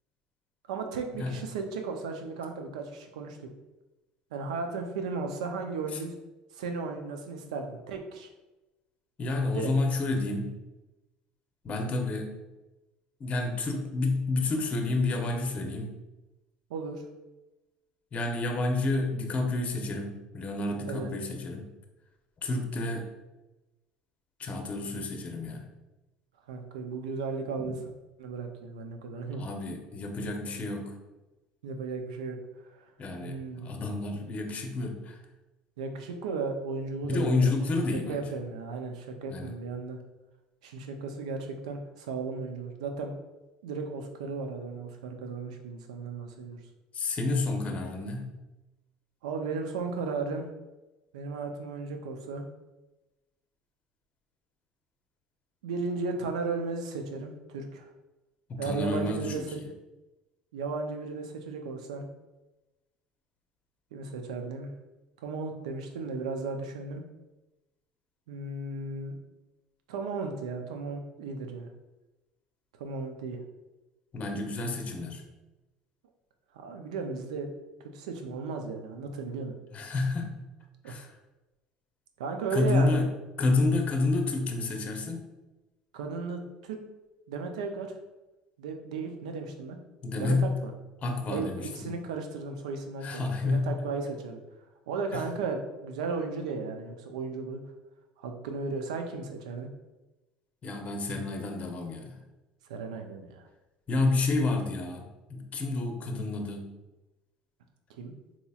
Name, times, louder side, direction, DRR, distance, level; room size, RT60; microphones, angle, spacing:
voice 1, 0.7-3.4 4.3-6.1 6.5-8.3 9.5-9.7 16.7-17.0 20.9-21.1 26.5-27.8 28.2-29.5 31.6-32.4 32.6-32.9 33.2-33.7 35.8-37.6 37.9-40.0 40.6-43.1 43.6-46.6 49.2-50.5 51.1-52.4 55.6-57.9 58.6-59.4 60.5-62.1 63.9-64.7 65.2-67.0 68.3-69.1 69.9-71.7 72.8-73.4 76.5-77.5 77.9-79.6 80.8-81.0 82.2-83.0 85.9-86.8 87.3-88.0 88.6-89.8 90.2-90.7 91.3-94.4 94.9-97.6 98.2-99.7 102.7-103.5 108.0-108.1, right 4 dB, 85° right, 4 dB, 0.5 m, -35 dB
voice 2, 9.2-10.5 11.6-12.3 13.2-15.9 18.1-21.7 22.4-23.1 24.4-25.6 27.6-27.7 29.4-30.9 33.0-35.2 37.1-38.2 39.3-39.5 46.9-48.3 58.5-59.5 74.1-75.2 79.7-80.4 80.9-81.1 82.5-83.1 83.4-85.2 90.0-90.5 91.0-91.9 93.0-93.7 100.6-102.2 103.9-106.7, left 2 dB, 40° left, 3 dB, 0.6 m, -29 dB
3.9 x 2.9 x 2.3 m, 1.0 s
hypercardioid pair, 80°, 4 cm